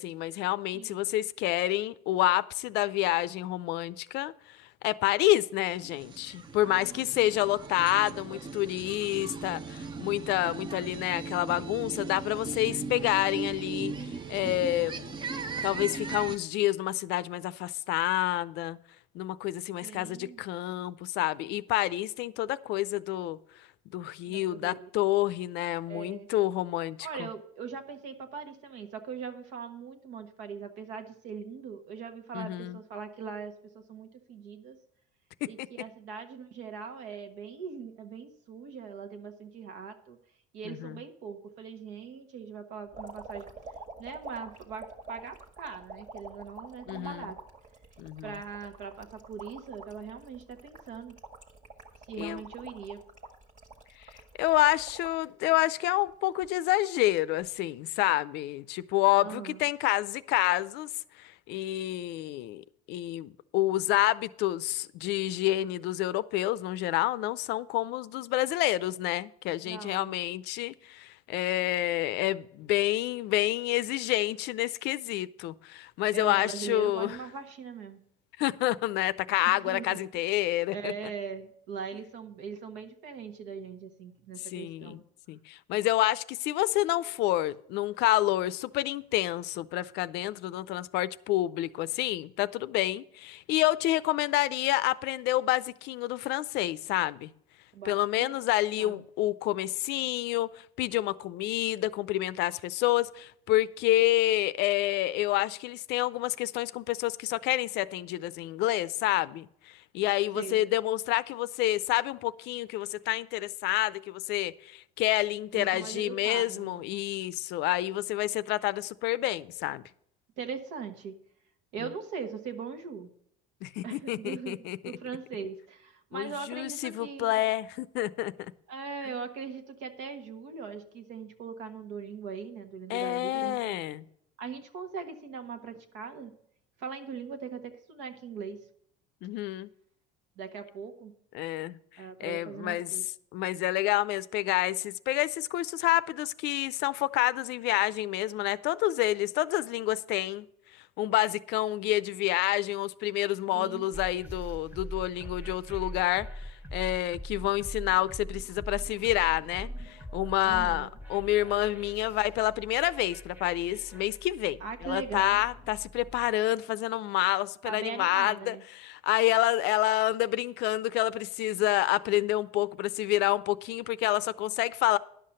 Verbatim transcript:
Sim, mas realmente, se vocês querem o ápice da viagem romântica, é Paris, né, gente? Por mais que seja lotado, muito turista, muita, muita ali, né, aquela bagunça, dá pra vocês pegarem ali, é, talvez ficar uns dias numa cidade mais afastada, numa coisa assim, mais casa de Sim. campo, sabe? E Paris tem toda a coisa do, do rio, da Do- torre, né? é, Muito Olha, romântico. eu, eu já pensei para Paris também, só que eu já ouvi falar muito mal de Paris, apesar de ser lindo, eu já ouvi falar pessoas Uhum. falar que lá as pessoas são muito fedidas e que a cidade no geral é bem é bem suja, ela tem bastante rato e eles são Uhum. bem pouco. Eu falei, gente, a gente vai pagar uma passagem, né, uma, vai pagar caro, né, querendo ou não, não é tão Uhum. barato. Uhum. Pra, pra passar por isso, eu tava realmente até pensando se Eu, realmente eu iria. eu acho, eu acho que é um pouco de exagero, assim, sabe? Tipo, óbvio que Aham. tem casos e casos, e, e os hábitos de higiene dos europeus, no geral, não são como os dos brasileiros, né? Que a gente Não. realmente é, é bem, bem exigente nesse quesito. Mas eu É, o acho, brasileiro gosta de uma faxina mesmo. né, tacar água na casa inteira. É, lá eles são, eles são bem diferentes da gente, assim, nessa Sim, questão. sim. Mas eu acho que se você não for num calor super intenso para ficar dentro de um transporte público, assim, tá tudo bem. E eu te recomendaria aprender o basiquinho do francês, sabe? O Pelo básico, menos ali o, tá. o comecinho, pedir uma comida, cumprimentar as pessoas, porque é, eu acho que eles têm algumas questões com pessoas que só querem ser atendidas em inglês, sabe? E aí você Sei. demonstrar que você sabe um pouquinho, que você está interessada, que você quer ali Eles são mais interagir educados. mesmo, isso, aí você vai ser tratada super bem, sabe? Interessante. Eu não sei, só sei bonjour do francês. Mas eu Bonjour, s'il acredito vous que, plaît. é, eu acredito que até julho, acho que se a gente colocar no Duolingo aí, né, Duolingo da vida, a gente, É. a gente consegue, assim, dar uma praticada. Falar em Duolingo, eu tenho que até que estudar aqui inglês Uhum. daqui a pouco, É, para eu é, fazer umas coisas. mas, mas é legal mesmo pegar esses, pegar esses cursos rápidos que são focados em viagem mesmo, né? Todos eles, todas as línguas têm um basicão, um guia de viagem, os primeiros módulos Sim. aí do, do Duolingo ou de outro lugar, é, que vão ensinar o que você precisa para se virar, né? Aham. Uma, uma irmã minha vai pela primeira vez para Paris, mês que vem. Ah, que Ela legal. tá, tá se preparando, fazendo mala, super Tá bem animada. animada. Aí ela, ela anda brincando que ela precisa aprender um pouco para se virar um pouquinho, porque ela só consegue falar.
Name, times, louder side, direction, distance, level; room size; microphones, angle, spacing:
voice 1, 0.0-13.9 14.3-15.2 15.6-18.8 19.1-23.4 23.9-27.3 32.3-32.8 35.4-35.7 40.6-41.0 46.9-47.3 48.0-48.3 52.2-52.4 54.0-54.1 54.4-60.9 61.2-77.2 78.4-80.9 84.5-85.0 85.3-97.3 97.9-119.8 123.6-124.8 126.1-128.3 132.9-134.1 139.2-139.7 141.3-141.8 142.2-142.9 143.3-150.5 150.7-175.0, left 16 dB, 65° left, 0.5 m, -28 dB
sound 1, 5.8-16.4, right 4 dB, 25° right, 0.7 m, -38 dB
voice 2, 6.6-7.0 19.8-20.4 24.3-24.9 25.9-26.3 27.0-34.8 35.4-40.2 40.5-43.5 44.0-47.4 48.2-51.2 52.1-53.0 59.2-59.6 69.6-70.1 76.1-78.0 79.4-80.2 80.7-85.0 97.7-98.3 98.8-99.0 110.3-110.6 115.5-116.8 120.4-121.2 121.7-123.1 123.8-127.4 128.7-133.8 134.4-136.3 136.8-138.6 140.4-141.1 142.0-143.0 153.5-153.9 160.4-160.9 164.6-165.4 167.6-168.6, right 6 dB, 70° right, 1.3 m, -40 dB
sound 2, 42.9-55.2 55.7-56.5 57.4-57.6, right 3 dB, 45° right, 1.7 m, -47 dB
sound 3, 153.9-166.3, equal, 10° right, 1.3 m, -42 dB
11.0 x 5.7 x 6.4 m
supercardioid pair, 100°, 19 cm